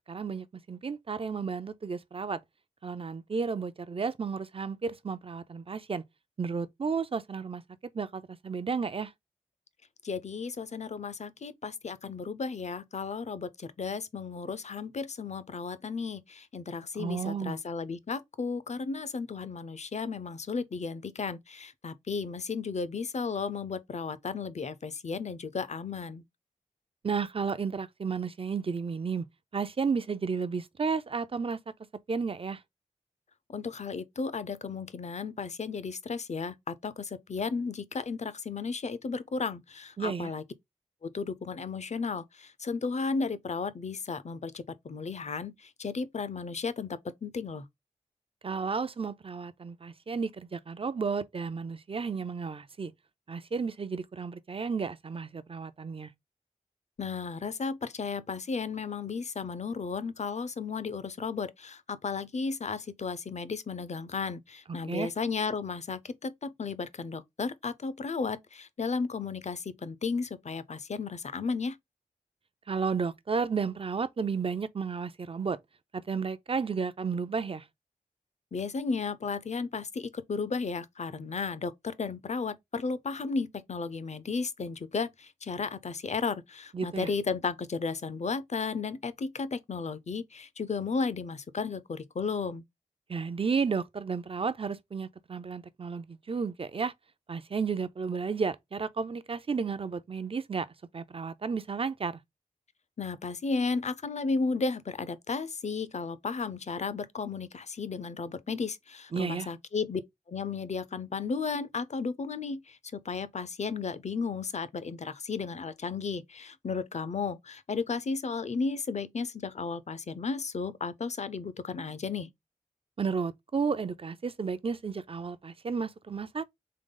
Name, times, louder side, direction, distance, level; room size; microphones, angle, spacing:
voice 1, 0.1-2.4 2.8-6.0 6.4-7.6 7.9-9.1 17.0-17.6 27.0-29.2 29.5-31.6 32.1-32.6 40.0-40.3 48.4-52.9 53.3-56.1 64.9-65.1 72.7-75.6 76.1-77.6 86.7-87.1 93.1-96.9 97.3-100.7 100.9-102.2 109.1-109.5 123.0-126.4, right 5 dB, 40° right, 0.5 m, -32 dB
voice 2, 10.0-26.2 33.5-40.4 41.0-47.7 57.0-71.8 78.5-92.6 103.0-110.0 110.3-122.3, left 4 dB, 55° left, 0.5 m, -34 dB
3.8 x 3.5 x 3.8 m
wide cardioid pair, 105°, 14 cm